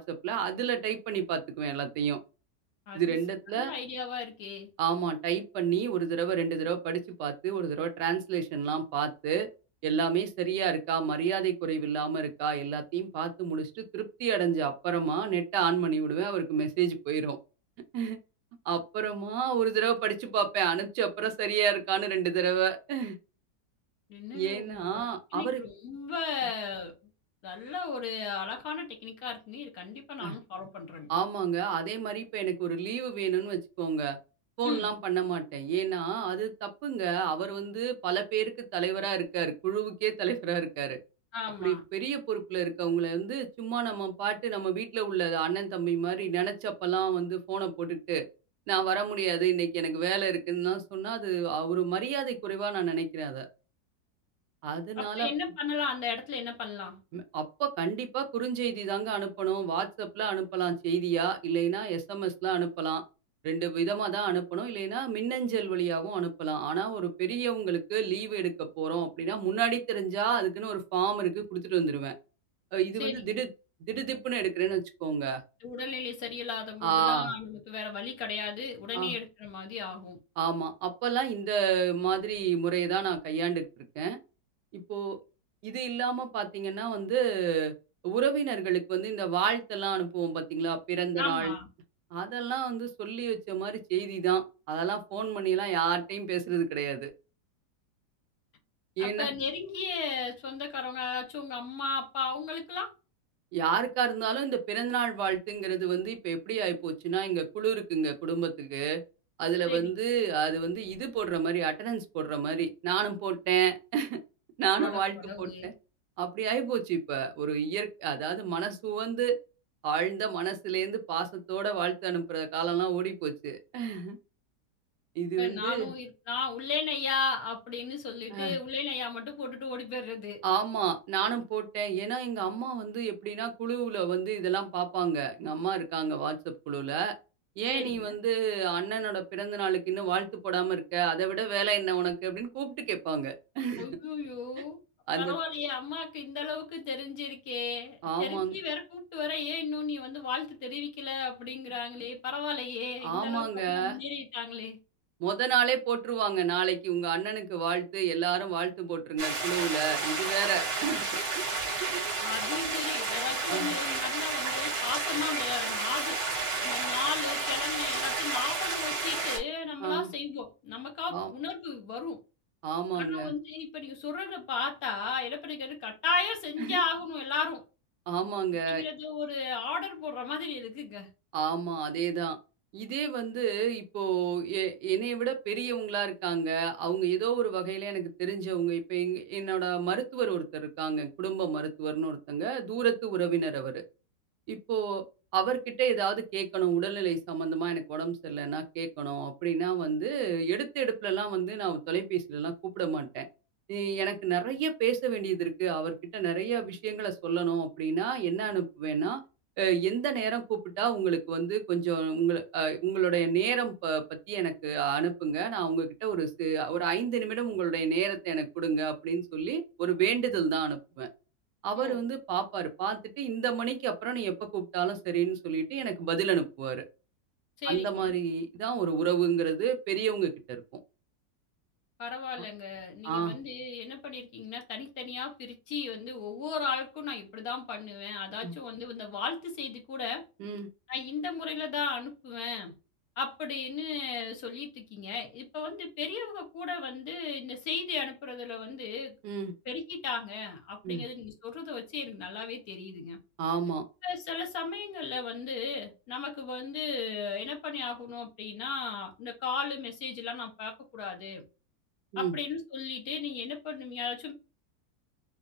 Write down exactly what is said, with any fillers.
WhatsAppல அதுல டைப் பண்ணி பார்த்துக்குவேன் எல்லாத்தையும். இது அது ரெண்டுத்துல நல்ல ஐடியாவா இருக்கே! ஆமா. டைப் பண்ணி ஒரு தடவ, ரெண்டு தடவ படிச்சு பார்த்து, ஒரு தடவ டிரான்ஸ்லேஷன்லாம் பார்த்து, எல்லாமே சரியா இருக்கா? மரியாதை குறைவு இல்லாம இருக்கா? எல்லாத்தையும் பார்த்து முடிச்சுட்டு, திருப்தி அடைஞ்ச அப்பறமா நெட்ட ஆன் பண்ணி விடுவேன். அவருக்கு மெசேஜ் போயிரும். அப்புறமா ஒரு தடவ படிச்சு பார்ப்பேன். அனுப்பிச்ச அப்புறம் சரியா இருக்கான்னு ரெண்டு தடவ. என்னங்க ஏன்னா, உங்க டெக்னிக் அவரு ரொம்ப நல்ல ஒரு அழகான டெக்னிக்கா இருக்குங்க. இது கண்டிப்பா நானும் ஃபாலோ பண்றேங்க. ஆமாங்க. அதே மாரி இப்ப எனக்கு ஒரு லீவு வேணும்னு வச்சுக்கோங்க. ம். ஃபோன்லாம் பண்ண மாட்டேன். ஏன்னா, அது தப்புங்க. அவர் வந்து பல பேருக்கு தலைவரா இருக்காரு. குழுவுக்கே தலைவரா இருக்காரு. அப்படி ஆமா. பெரிய பொறுப்புல இருக்கவங்கள வந்து சும்மா நம்ம பாட்டு நம்ம வீட்ல உள்ள அண்ணன், தம்பி மாரி நெனச்சப்பலாம் வந்து ஃபோன போட்டுக்கிட்டு, "நான் வர முடியாது. இன்னைக்கு எனக்கு வேலை இருக்குன்லாம்" சொன்னா, அது ஒரு மரியாதை குறைவா நான் நெனைக்கிறேன் அத. அப்ப அதனால என்ன பண்ணலாம்? அந்த இடத்துல என்ன பண்ணலாம்? ம். அப்ப கண்டிப்பா குறுஞ்செய்தி தாங்க அனுப்பணும். WhatsAppல அனுப்பலாம் செய்தியா, இல்லைன்னா எஸ்எம்எஸ்ல அனுப்பலாம். ரெண்டு விதமா தான் அனுப்பணும். இல்லைன்னா மின்னஞ்சல் வழியாவும் அனுப்பலாம். ஆனா ஒரு பெரியவங்களுக்கு லீவ் எடுக்க போறோம் அப்டின்னா, முன்னாடி தெரிஞ்சா அதுக்குன்னு ஒரு ஃபார்ம் இருக்கு குடுத்துட்டு வந்துருவேன். அ இது வந்து சரி. திடு திடுதிப்புன்னு எடுக்கிறேன்னு வச்சுக்கோங்க. உடல்நிலை சரியில்லாத ஆ, போது தான் நமக்கு வேற வழி கிடையாது. ஆ, உடனே எடுக்கிற மாதிரி ஆகும். ஆமா. அப்பல்லாம் இந்த மாதிரி முறைய தான் நான் கையாண்டுட்டு இருக்கேன். இப்போ இது இல்லாம பார்த்தீங்கன்னா வந்து, உறவினர்களுக்கு வந்து இந்த வாழ்த்தெல்லாம் அனுப்புவோம் பார்த்தீங்களா? பிறந்த நாள், ஆமா. அதெல்லாம் வந்து சொல்லி வச்ச மாரி செய்தி தான். அதெல்லாம் ஃபோன் பண்ணிலாம் யார்ட்டயும் பேசுறது கிடையாது. அப்ப ஏன்னா, நெருங்கிய சொந்தக்காரவங்க யாராச்சும் உங்க அம்மா, அப்பா அவங்களுக்கெல்லாம்? யாருக்கா இருந்தாலும் இந்த பிறந்தநாள் வாழ்த்துங்கிறது வந்து இப்ப எப்படி ஆயிப்போச்சுன்னா, எங்க குழு இருக்குங்க குடும்பத்துக்கு. அதுல சரி. வந்து அது வந்து இது போடுற மாரி, அட்டெண்டன்ஸ் போடுற மாரி. நானும் போட்டேன். அட நானும் வாழ்த்து கடவுளே! போட்டேன். அப்படி ஆயிப்போச்சு இப்ப. ஒரு இயற் அதாவது மனசு உவந்து, ஆழ்ந்த மனசுலேருந்து பாசத்தோட வாழ்த்து அனுப்புற காலம்லாம் ஓடிப்போச்சு. இது இப்ப வந்து நானும் இ நான் உள்ளேனய்யா அப்படின்னு சொல்லிட்டு, அ உள்ளேனய்யா மட்டும் போட்டுட்டு ஓடி போயிறது. ஆமா. நானும் போட்டேன். ஏன்னா, எங்க அம்மா வந்து எப்படின்னா, குழுவுல வந்து இதெல்லாம் பார்ப்பாங்க. எங்க அம்மா இருக்காங்க WhatsApp குழுவுல. "ஏன் நீ சரிங்க. வந்து அண்ணனோட பிறந்த நாளுக்கு இன்னும் வாழ்த்து போடாம இருக்க? அத விட வேலை என்ன உனக்கு?" அப்படின்னு கூப்பிட்டு கேட்பாங்க. அய்யய்யோ! அந்த பரவாயில்லையே அம்மாக்கு இந்த அளவுக்கு தெரிஞ்சிருக்கே! ஆமாங்க. தெரிஞ்சு வேற கூப்பிட்டு வேற ஏன் இன்னும் நீ வந்து வாழ்த்து தெரிவிக்கல அப்படிங்கிறாங்களே! பரவாயில்லையே! இந்த அளவுக்கு ஆமாங்க. அம்மா முன்னேறிட்டாங்களே! மொத நாளே போட்டுருவாங்க. நாளைக்கு உங்க அண்ணனுக்கு வாழ்த்து, எல்லாரும் வாழ்த்து போட்டுருங்க குழுவுல. இது வேற. அதுவும் சரி. ஏதாச்சும் ஒண்ணு அ உங்க அண்ணன் வந்து பாசமா அந்த நாது அந்த நாளு, கிழமை எல்லாத்தையும் ஞாபகம் வச்சுட்டு ஆ, நம்மலாம் செய்வோம். நமக்கா ஆ, உணர்வு வரும். ஆனா ஆமாங்க. வந்து இப்ப நீங்க சொல்றத பார்த்தா, என்ன பண்ணிக்கிறது கட்டாயம் செஞ்சே ஆகணும் எல்லாரும். ஆமாங்க. அப்படிங்கிறது ஒரு ஆர்டர் போடுற மாதிரி இருக்குங்க. ஆமா. அதேதான். இதே வந்து இப்போ எ என்னைய விட பெரியவங்களா இருக்காங்க. அவங்க ஏதோ ஒரு வகையில எனக்கு தெரிஞ்சவங்க. இப்ப எங் என்னோட மருத்துவர் ஒருத்தர் இருக்காங்க. குடும்ப மருத்துவர்ன்னு ஒருத்தங்க. தூரத்து உறவினர் அவரு. இப்போ அவர்கிட்ட ஏதாவது கேட்கணும். உடல்நிலை சம்மந்தமா எனக்கு உடம்பு சரியில்லன்னா கேட்கணும் அப்படின்னா வந்து, எடுத்த எடுப்புலலாம் வந்து நான் தொலைபேசிலலாம் கூப்பிட மாட்டேன். எ எனக்கு நெறைய பேச வேண்டியது இருக்கு. அவர்கிட்ட நெறைய விஷயங்கள சொல்லணும் அப்படின்னா, என்ன அனுப்புவேன்னா, அ எந்த நேரம் கூப்பிட்டா உங்களுக்கு வந்து கொஞ்சம் உங்கள அ உங்களுடைய நேரம் ப பத்தி எனக்கு அனுப்புங்க. நான் உங்ககிட்ட ஒரு சி ஒரு ஐந்து நிமிடம் உங்களுடைய நேரத்த எனக்கு குடுங்க அப்படின்னு சொல்லி, ஒரு வேண்டுதல் தான் அனுப்புவேன். ஓ! அவர் வந்து பாப்பாரு. பாத்துட்டு இந்த மணிக்கு அப்புறம் நீ எப்ப கூப்பிட்டாலும் சரின்னு சொல்லிட்டு எனக்கு பதில் அனுப்புவாரு. அந்த சரிங்க. மாரி தான் ஒரு உறவுங்கிறது பெரியவங்க கிட்ட இருக்கும். பரவாயில்லங்க. ஆ, நீங்க வந்து என்ன பண்ணியிருக்கீங்கன்னா, தனித்தனியா பிரிச்சு வந்து ஒவ்வொரு ஆளுக்கும் நான் இப்படிதான் பண்ணுவேன். ம், அதாச்சும் வந்து இந்த வாழ்த்து செய்தி கூட ம், நான் இந்த முறையில தான் அனுப்புவேன். அப்படின்னு சொல்லிட்டு இருக்கீங்க. இப்ப வந்து பெரியவங்க கூட வந்து இந்த செய்தி அனுப்புறதுல வந்து ம், பெருக்கிட்டாங்க ம். அப்படிங்கிறது நீங்க சொல்றத வச்சு எனக்கு நல்லாவே தெரியுதுங்க. ஆமா. இப்ப சில சமயங்கள்ல வந்து நமக்கு வந்து என்ன பண்ணி ஆகணும் அப்படின்னா, இந்த காலு, மெசேஜ்லாம் நான் பார்க்கக்கூடாது ம். அப்படின்னு சொல்லிட்டு நீங்க என்ன பண்ணுவீங்க? யாராச்சும்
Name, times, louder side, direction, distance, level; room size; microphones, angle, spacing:
voice 1, 0.0-2.2 2.9-3.7 4.8-9.5 9.8-17.4 17.9-18.2 18.7-23.2 24.3-25.6 30.2-30.4 31.1-34.2 34.6-41.0 41.6-48.2 48.7-53.5 54.6-55.3 57.1-63.0 63.4-72.1 72.7-73.5 73.9-75.4 76.8-77.3 78.9-79.1 80.4-84.2 84.7-85.2 85.6-87.7 88.0-91.5 92.1-97.1 99.0-99.3 103.5-109.0 109.4-114.2 114.6-115.7 116.2-119.4 119.8-124.2 125.2-125.9 128.3-128.6 130.4-137.1 137.6-143.8 145.1-145.3 148.0-148.5 153.0-154.0 155.2-161.1 161.8-162.0 162.6-162.7 163.5-163.7 169.8-170.1 171.1-171.3 172.6-173.3 176.6-176.8 178.1-178.8 181.3-182.4 182.7-193.8 194.5-195.0 195.3-203.3 203.7-209.2 209.6-221.1 221.6-226.8 227.7-230.6 233.0-233.4 238.4-238.5 240.4-240.7 249.2-249.5 250.8-251.0 253.4-253.8 262.1-262.4, right 8 dB, 75° right, 1.2 m, -30 dB
voice 2, 2.9-3.2 3.5-4.7 24.1-25.0 25.3-26.9 27.4-31.1 34.6-34.9 41.3-41.8 55.0-57.0 73.0-73.2 75.6-80.2 91.2-91.7 99.0-102.9 109.7-110.0 114.7-115.7 125.4-130.4 137.7-138.2 143.8-144.8 145.2-154.8 162.2-166.2 166.6-172.2 172.9-177.6 178.7-181.1 221.7-222.0 227.6-228.2 232.0-240.2 240.9-242.7 243.2-249.2 249.7-253.2 254.0-261.4 262.2-264.3, left 5 dB, 65° left, 1.1 m, -35 dB
sound 1, 159.2-169.4, right 3 dB, 45° right, 0.9 m, -31 dB
2.9 x 2.2 x 2.4 m
omnidirectional pair, 1.9 m